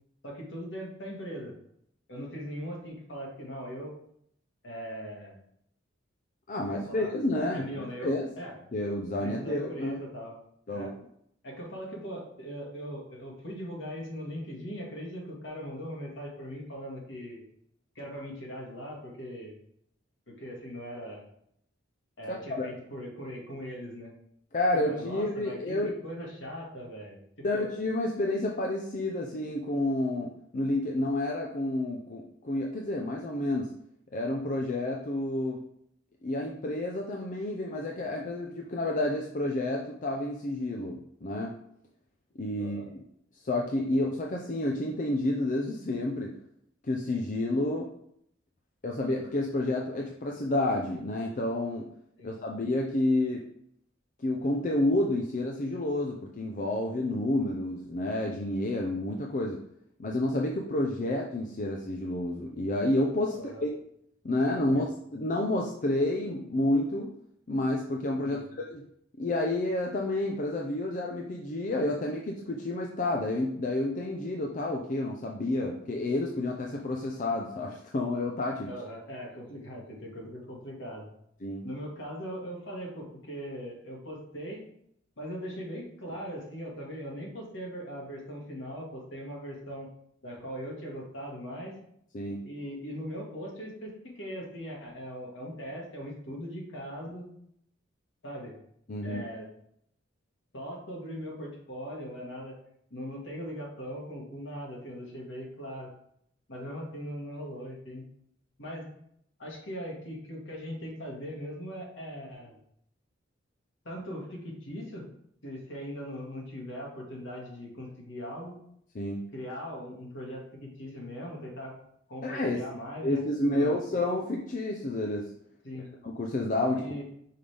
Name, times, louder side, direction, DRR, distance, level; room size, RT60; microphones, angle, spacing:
voice 1, 0.2-1.6 2.1-3.9 4.6-5.4 6.6-7.1 7.5-8.6 9.2-10.3 10.7-10.9 11.4-17.4 18.0-19.6 20.3-21.2 22.2-24.1 24.7-27.7 42.6-42.9 52.2-52.3 63.3-63.7 68.2-68.4 78.7-81.1 81.6-84.6 85.2-89.9 90.2-91.8 92.4-97.3 98.2-98.6 99.0-99.5 100.5-102.6 102.9-105.9 106.5-108.0 108.6-108.9 109.4-112.6 113.9-115.1 115.4-118.6 119.3-121.7 122.1-123.2 123.5-123.8 125.6-125.9 126.8-127.0, equal, 65° left, -2 dB, 1.9 m, -40 dB
voice 2, 6.5-8.3 8.7-9.9 10.7-10.9 22.3-22.7 24.5-25.9 27.4-33.7 34.1-35.6 36.2-41.5 42.4-42.8 43.4-46.3 46.8-47.9 48.8-51.8 52.2-53.4 54.2-59.6 60.0-63.3 63.6-63.7 64.2-64.8 65.1-67.1 67.5-68.8 69.2-78.7 81.4-81.7 92.1-92.4 98.9-99.2 119.0-119.2 122.2-122.6 123.0-125.3 126.0-126.8, left 1 dB, 40° left, 1 dB, 0.6 m, -30 dB
5.6 x 5.1 x 3.4 m, 0.70 s
head